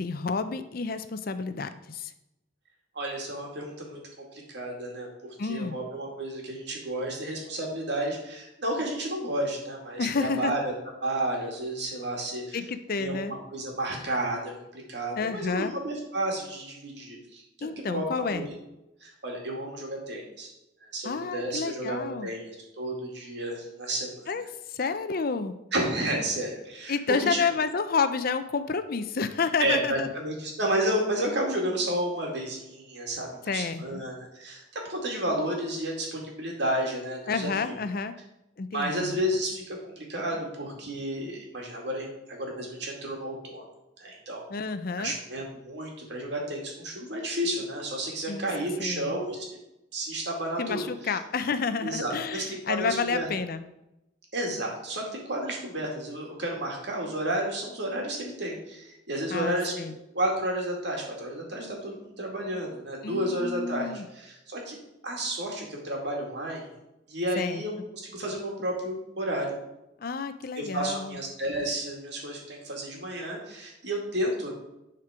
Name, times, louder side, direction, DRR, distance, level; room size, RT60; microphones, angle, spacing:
voice 1, 0.0-2.1 5.4-5.8 10.0-10.6 12.5-13.3 15.2-15.7 17.6-18.5 21.0-22.3 24.3-25.5 26.9-30.1 33.5-34.0 37.3-38.2 38.6-39.2 44.5-45.1 48.3-48.5 48.8-49.2 50.6-53.6 59.3-60.0 63.0-64.0 67.4-67.6 70.0-71.2, left 5 dB, 50° left, 11 dB, 0.5 m, -30 dB
voice 2, 2.9-4.0 4.3-5.1 5.5-10.7 11.0-12.6 13.0-13.2 13.5-18.4 19.0-20.5 20.8-24.3 25.7-27.4 29.6-37.7 38.7-43.6 44.0-44.5 45.0-49.5 49.9-50.8 51.8-53.3 54.3-59.7 60.1-64.8 65.0-66.6 67.1-69.5 70.6-74.5, right 1 dB, 60° right, 0 dB, 2.4 m, -31 dB
11.0 x 4.4 x 5.0 m, 0.90 s
head